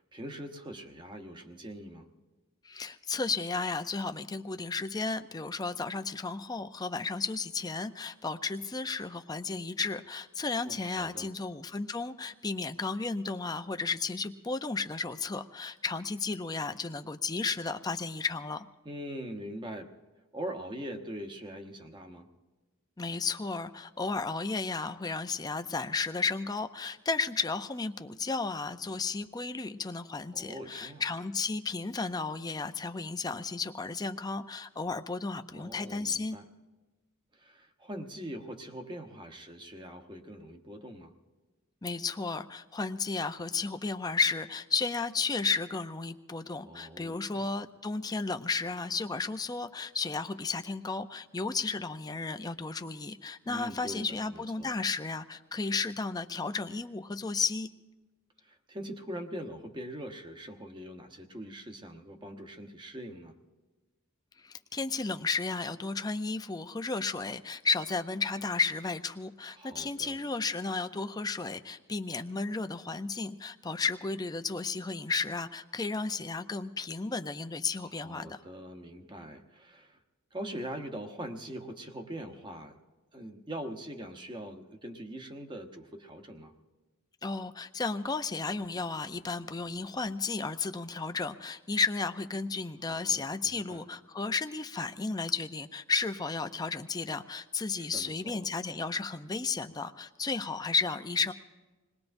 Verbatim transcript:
平时测血压有什么建议吗？测血压呀，最好每天固定时间，比如说早上起床后和晚上休息前，保持姿势和环境一致。测量哦，前呀，静好的，坐五分钟，避免刚运动啊或者是情绪波动时的手测。长期记录呀，就能够及时的发现异常了。嗯，明白。偶尔熬夜对血压影响大吗？没错儿，偶尔熬夜呀，会让血压暂时的升高，但是只要后面补觉啊，作息规律就能缓解。哦，这样，长期频繁的熬夜呀，才会影响心血管的健康。偶尔波动啊，不用太哦，担心。明白。换季或气候变化时，血压会更容易波动吗？没错儿，换季啊和气候变化时，血压确实更容易波动。比哦，如这样，说冬天冷时啊，血管收缩，血压会比夏天高，尤其是老年人要多注意。那嗯，发现血对的，压波动大没错。时呀，可以适当的调整衣物和作息。天气突然变冷或变热时，生活里有哪些注意事项能够帮助身体适应呢？天气冷时呀，要多穿衣服、喝热水，少在温差大时外出。那天气好的，热时呢，要多喝水，避免闷热的环境，保持规律的作息和饮食啊，可以让血压更平稳的应对气候变化的。好的，明白。高血压遇到换季或气候变化，嗯，药物剂量需要根据医生的嘱咐调整吗？哦，像高血压用药啊，一般不用因换季而自动调整，医生呀会根据你的血好的，压记录明白。和身体反应来决定是否要调整剂量。自己是的，没随便加错。减药是很危险的，最好还是让医生。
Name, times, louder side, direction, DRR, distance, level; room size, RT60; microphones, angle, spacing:
voice 1, 0.0-2.1 10.6-11.3 18.8-19.9 20.3-22.3 30.3-31.0 35.5-36.4 37.3-41.1 46.6-47.5 53.4-54.8 58.4-63.4 69.5-70.2 77.8-80.0 80.3-82.8 83.1-86.6 92.9-93.8 97.8-98.5, right 1 dB, 20° right, 5 dB, 1.0 m, -42 dB
voice 2, 2.6-18.7 23.0-36.4 41.8-57.7 64.4-78.4 87.2-101.3, left 4 dB, 20° left, 9 dB, 0.5 m, -33 dB
27.0 x 19.5 x 2.6 m, 1.2 s
head